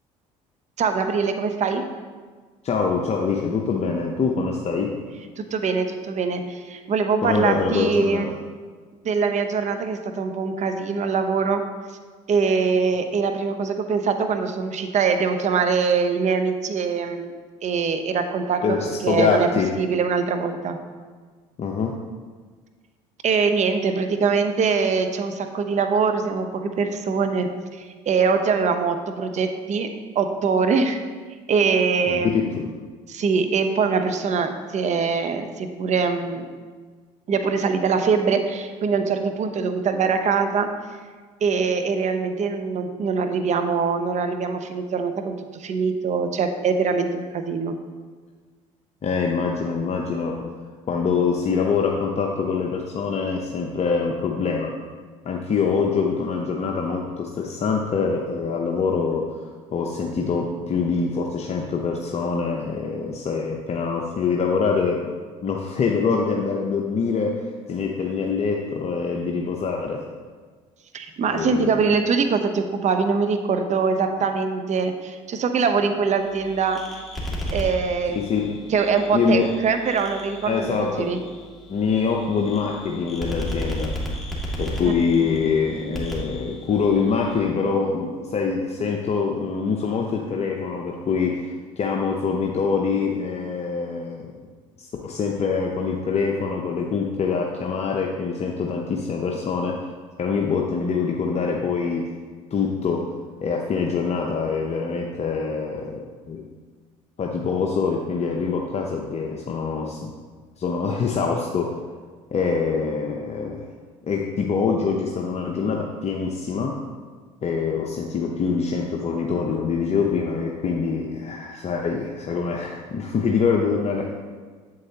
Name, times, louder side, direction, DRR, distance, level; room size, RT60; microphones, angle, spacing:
voice 1, 0.8-1.8 5.4-8.3 9.0-11.6 12.3-17.3 17.6-18.8 19.0-19.5 19.8-20.8 23.2-29.9 30.1-31.0 31.5-32.6 33.1-36.5 37.3-40.7 41.4-47.8 70.9-76.8 77.5-78.2 78.7-80.6 81.0-81.2 84.8-84.9 85.2-85.3, right 5 dB, 45° right, 7 dB, 0.8 m, -23 dB
voice 2, 2.6-4.9 7.2-8.3 18.6-19.7 21.6-22.0 32.1-32.7 49.0-50.5 50.9-54.7 55.2-59.4 59.7-65.1 65.4-70.0 71.3-71.8 78.2-78.6 79.1-79.5 80.5-81.1 81.7-83.9 84.6-91.5 91.8-94.4 94.8-99.8 100.2-102.1 102.5-103.1 103.4-106.4 107.2-110.1 110.6-111.7 112.3-113.7 114.0-116.8 117.4-124.1, left 5 dB, 40° left, 0 dB, 0.8 m, -24 dB
sound 1, 76.2-87.5, equal, ahead, 2.2 m, -34 dB
7.9 x 7.7 x 2.9 m, 1.5 s
hypercardioid pair, 65°, 16 cm